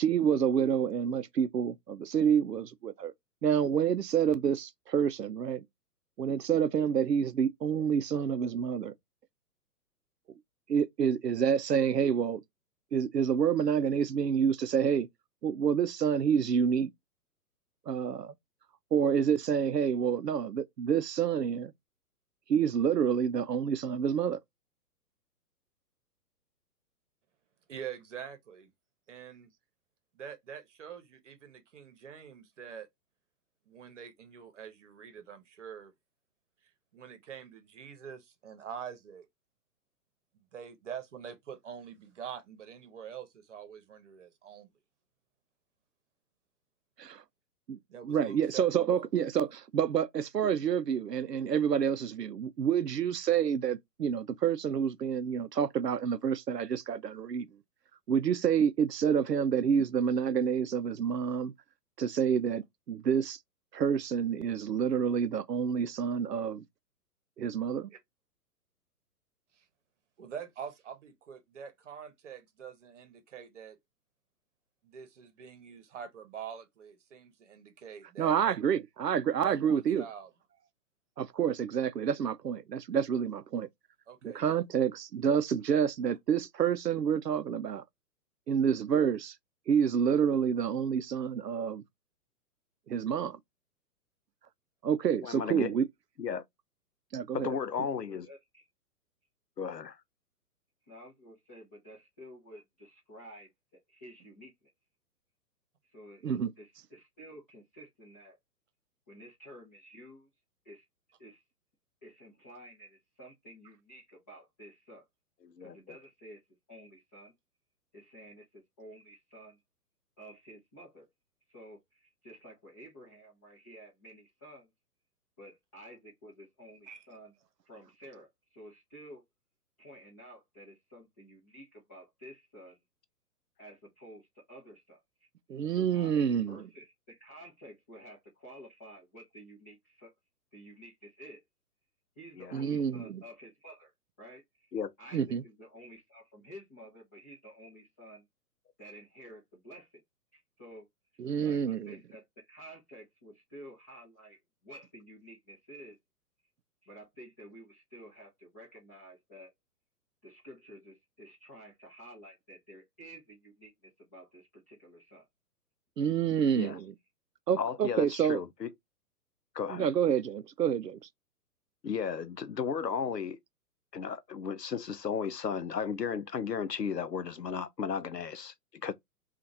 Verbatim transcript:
She was a widow, and much people of the city was with her. Now, when it is said of this person, right, when it's said of him that he's the only son of his mother, it, is, is that saying, hey, well, is, is the word monogenes being used to say, hey, well, well this son, he's unique? Uh, or is it saying, hey, well, no, th- this son here, he's literally the only son of his mother? Yeah, exactly. And that that shows you, even the King James, that when they, and you'll, as you read it, I'm sure, when it came to Jesus and Isaac, they that's when they put only begotten, but anywhere else it's always rendered as only. Right. Yeah. So, so, okay, yeah. So, but, but as far as your view and, and everybody else's view, would you say that, you know, the person who's being, you know, talked about in the verse that I just got done reading, would you say it's said of him that he's the monogenes of his mom, to say that this person is literally the only son of his mother? Well, that I'll, I'll be quick. That context doesn't indicate that this is being used hyperbolically. It seems to indicate that. No, I agree. I agree. I agree with you. Child. Of course, exactly. That's my point. That's that's really my point. Okay. The context does suggest that this person we're talking about in this verse, he is literally the only son of his mom. Okay, well, so cool. Get, we, yeah. yeah go but ahead. The word only is. Go ahead. No, I was going to say, but that still would describe his uniqueness. So it, mm-hmm. it's, it's still consistent that when this term is used, it's it's it's implying that it's something unique about this son. Exactly. It doesn't say it's his only son. It's saying it's his only son of his mother. So just like with Abraham, right, he had many sons, but Isaac was his only son from Sarah. So it's still pointing out that it's something unique about this son as opposed to other sons. Mm. Versus the context would have to qualify what the unique the uniqueness is. He's the yeah. only mm. son of his mother, right? Yeah. Isaac mm-hmm. is the only son from his mother, but he's the only son that inherits the blessing. So mm. I think that the context would still highlight what the uniqueness is, but I think that we would still have to recognize that the scriptures is, is trying to highlight that there is a uniqueness about this particular son. Mm. Yeah. Oh, okay, yeah, that's so true. Go ahead. No, go ahead, James. Go ahead, James. Yeah, the word only, and uh, since it's the only son, I'm guarantee, I guarantee you that word is mono, monogenes, because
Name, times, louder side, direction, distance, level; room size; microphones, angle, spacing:
voice 1, 0.0-3.1 3.4-5.6 6.2-8.9 10.7-12.4 12.9-15.1 15.4-16.9 17.9-18.3 18.9-21.7 22.5-24.4 47.0-47.2 47.7-47.8 48.0-57.5 58.1-61.5 62.0-63.4 63.7-66.6 67.4-67.9 78.2-80.1 81.2-83.7 84.2-87.8 88.5-89.3 89.7-91.8 92.9-93.4 94.8-95.9 97.1-97.5 97.8-97.9 106.2-106.5 135.5-136.6 142.5-143.2 145.1-145.4 151.2-152.0 166.0-166.9 167.5-168.4 169.7-171.0, right 8 dB, 85° right, 0.5 m, -28 dB
voice 2, 27.7-28.7 29.1-29.5 30.1-32.9 33.7-35.9 36.9-39.2 40.5-44.7 47.9-49.1 67.9-68.0 69.5-69.7 70.2-73.8 74.8-78.4 79.4-80.3 84.1-84.6 126.9-127.0, right 8 dB, 50° right, 0.9 m, -45 dB
voice 3, 95.2-95.7 96.2-96.4 97.3-98.3 99.6-100.0 115.4-115.8 142.4-142.6 144.7-144.9 166.6-166.8 167.6-168.7 169.5-169.9 171.8-173.4 173.9-178.5 178.8-178.9, left 6 dB, 90° left, 0.6 m, -34 dB
voice 4, 97.5-98.7 100.8-104.7 105.9-108.4 109.1-110.3 110.6-110.9 111.2-111.4 112.0-115.1 115.6-116.4 116.7-117.3 117.9-119.6 120.2-121.1 121.5-124.7 125.4-127.3 127.6-129.2 129.8-132.8 133.6-135.3 135.9-140.1 140.5-141.4 142.2-143.9 144.2-144.7 145.0-148.3 148.8-150.0 150.3-150.9 151.1-156.0 156.8-159.5 160.2-165.3 166.6-166.7, equal, 10° left, 0.5 m, -52 dB
2.8 x 2.4 x 3.8 m
figure-of-eight pair, 120°, 48 cm